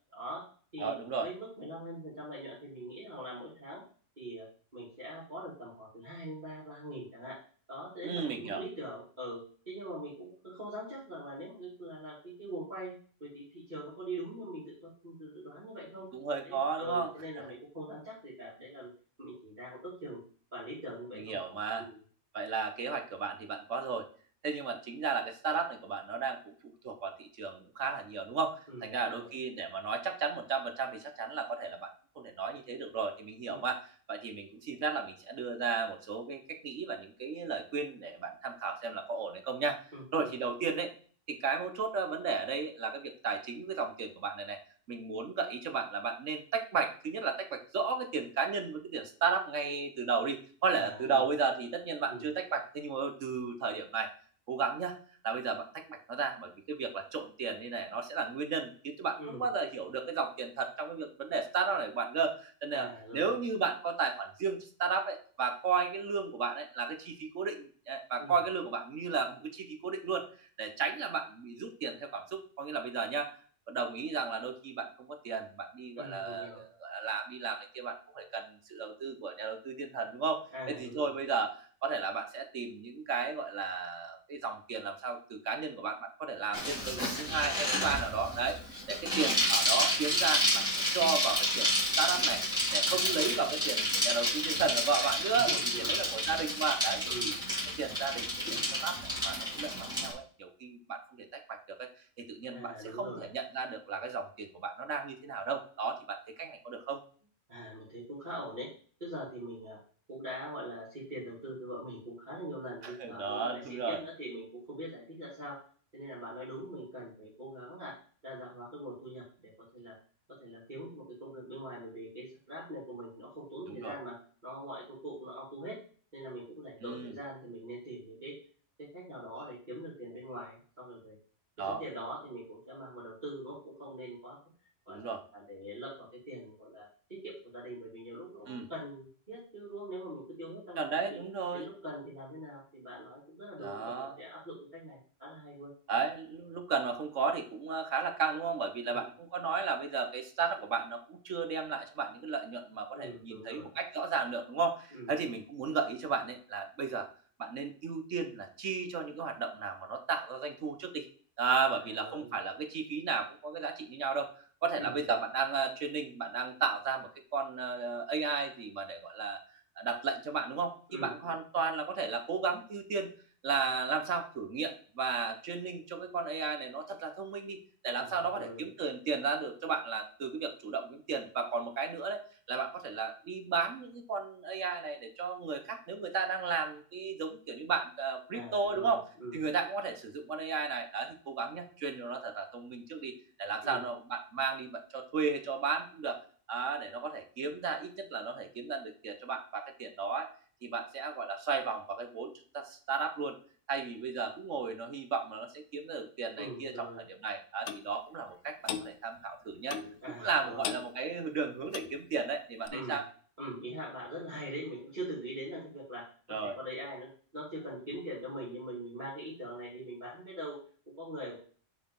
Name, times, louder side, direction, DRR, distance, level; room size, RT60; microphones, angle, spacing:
voice 1, 0.1-0.5 0.7-0.9 1.2-3.8 4.2-7.4 7.7-12.9 13.2-16.1 16.4-18.9 19.2-20.2 20.5-21.4 21.8-22.0 28.7-29.3 33.5-33.6 39.9-40.4 50.7-51.3 52.1-52.3 59.2-59.5 62.7-63.3 68.2-68.3 76.0-76.6 80.5-81.1 86.8-87.1 92.8-93.6 95.3-96.1 97.1-97.4 102.5-103.3 107.5-108.7 109.0-109.8 110.1-115.6 115.9-118.0 118.2-120.0 120.3-125.8 126.1-128.4 128.8-131.2 131.6-134.4 134.9-141.2 141.5-145.7 148.9-149.0 152.9-153.7 154.9-155.1 161.7-162.3 164.8-165.0 170.9-171.3 178.0-178.7 188.3-189.4 193.6-193.8 206.4-207.0 210.0-210.7 212.7-213.0 213.4-216.1 216.4-220.6 220.9-221.4, right 1 dB, 40° right, -9 dB, 3.2 m, -43 dB
voice 2, 0.8-1.3 8.0-8.6 16.1-17.1 21.2-21.8 22.3-24.1 24.4-31.9 32.2-33.8 34.1-39.8 40.1-40.9 41.3-44.6 44.9-54.1 54.5-55.0 55.2-70.3 70.6-73.3 73.7-88.6 88.9-90.7 90.9-91.7 92.0-92.4 92.7-95.5 95.9-97.3 97.8-101.9 102.2-107.0 112.8-114.0 123.7-124.0 126.8-127.1 131.6-131.8 134.9-135.2 138.5-138.7 140.8-141.7 143.6-144.1 145.9-157.1 157.4-161.1 161.4-164.3 164.6-169.4 169.8-173.1 173.4-182.2 182.5-189.0 189.3-193.1 193.4-196.2 196.5-200.3 200.6-203.4 203.7-206.7 207.2-209.8 210.2-213.0 216.3-216.5, right 5 dB, 85° right, 6 dB, 1.4 m, -34 dB
Bicycle, 86.5-100.1, equal, 5° right, 2.5 m, -30 dB
Clock, 207.7-207.8 208.7-208.9 209.7-210.0 210.6-210.9 211.7-212.0 212.7-212.8, left 8 dB, 80° left, 1.0 m, -36 dB
7.0 x 4.9 x 3.7 m, 0.43 s
omnidirectional pair, 1.2 m